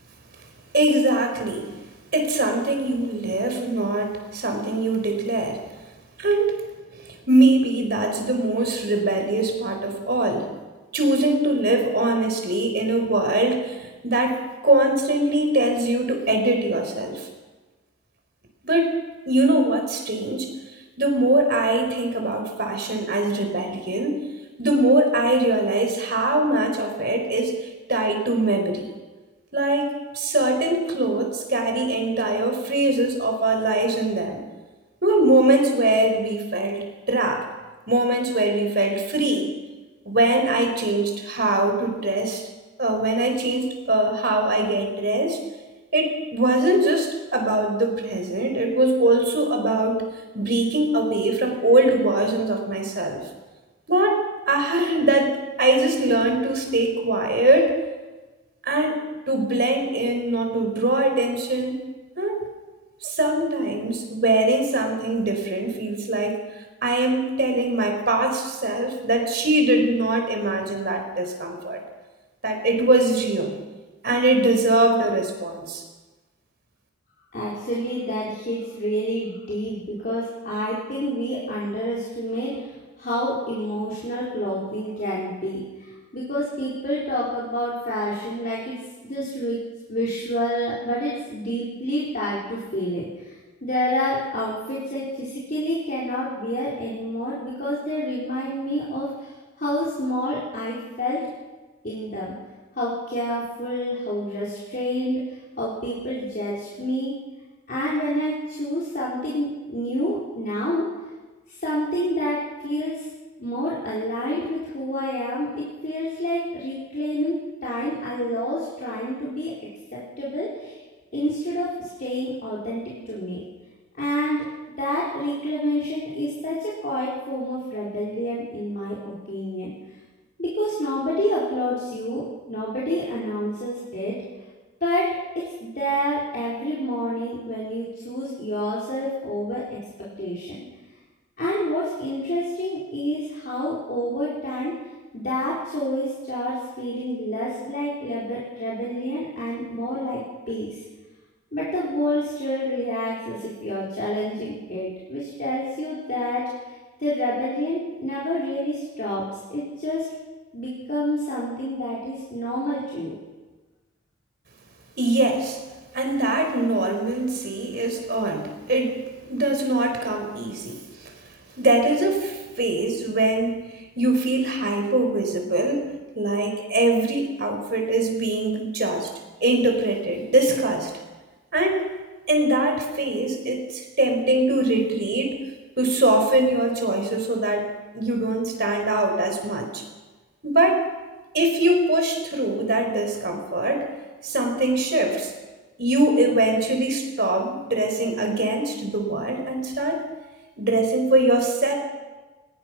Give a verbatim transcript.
Exactly. It's something you live, not something you declare. And maybe that's the most rebellious part of all. Choosing to live honestly in a world that constantly tells you to edit yourself. But you know what's strange? The more I think about fashion as rebellion, the more I realize how much of it is tied to memory. Like certain clothes carry entire phases of our lives in them. You know, moments where we felt trapped, moments where we felt free. When I changed how to dress, uh, when I changed uh, how I get dressed, it wasn't just about the present, it was also about breaking away from old versions of myself. That I had that I just learned to stay quiet and to blend in, not to draw attention. And sometimes wearing something different feels like I am telling my past self that she did not imagine that discomfort, that it was real and it deserved a response. Actually, that hits really deep because I think we underestimate how emotional clothing can be. Because people talk about fashion like it's just wi- visual, but it's deeply tied to feeling. There are outfits I physically cannot wear anymore because they remind me of how small I felt in them, how careful, how restrained, how people judged me. And when I choose something new now, something that feels more aligned with who I am, it feels like reclaiming time I lost trying to be acceptable instead of staying authentic to me. And that reclamation is such a quiet form of rebellion, in my opinion, because nobody applauds you, nobody announces it, but it's there every morning when you choose yourself over expectation. And what's interesting is how over time that choice starts feeling less like lebe- rebellion and more like peace. But the world still reacts as if you're challenging it, which tells you that the rebellion never really stops. It just becomes something that is normal to you. Yes, and that normalcy is earned. It does not come easy. There is a phase when you feel hyper visible, like every outfit is being judged, interpreted, discussed. And in that phase, it's tempting to retreat, to soften your choices so that you don't stand out as much. But if you push through that discomfort, something shifts. You eventually stop dressing against the world and start dressing for yourself.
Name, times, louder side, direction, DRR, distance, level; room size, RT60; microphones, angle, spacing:
voice 1, 0.7-1.8 2.1-5.6 6.2-6.6 7.0-10.5 10.9-17.3 18.6-18.9 19.3-20.6 21.0-24.2 24.6-27.5 27.9-28.9 29.5-34.4 35.0-37.4 37.9-39.5 40.1-42.4 42.8-45.4 45.9-50.1 50.3-53.2 53.9-54.2 54.5-57.7 58.6-59.0 59.3-61.8 62.2-62.4 63.0-66.4 66.8-71.8 72.4-73.6 74.0-75.8 165.0-165.6 165.9-171.1 171.6-173.6 174.0-175.9 176.2-179.1 179.4-180.9 181.5-181.8 182.3-185.4 185.8-189.8 190.4-190.8 191.3-193.8 194.2-195.3 195.8-200.0 200.6-201.7, right 2 dB, 50° right, 4 dB, 4.1 m, -22 dB
voice 2, 77.3-82.7 83.0-89.6 89.9-93.1 93.6-99.3 99.6-101.3 101.8-102.3 102.7-105.2 105.6-107.1 107.7-110.9 111.6-113.1 113.4-117.4 117.6-119.5 119.9-120.8 121.1-123.4 124.0-124.5 124.8-129.7 130.4-134.2 134.8-139.8 140.2-140.7 141.4-144.7 145.1-150.2 150.5-150.8 151.5-156.5 157.0-160.1 160.5-163.2, equal, 45° left, -7 dB, 4.2 m, -28 dB
21.0 x 20.5 x 6.1 m, 1.2 s
head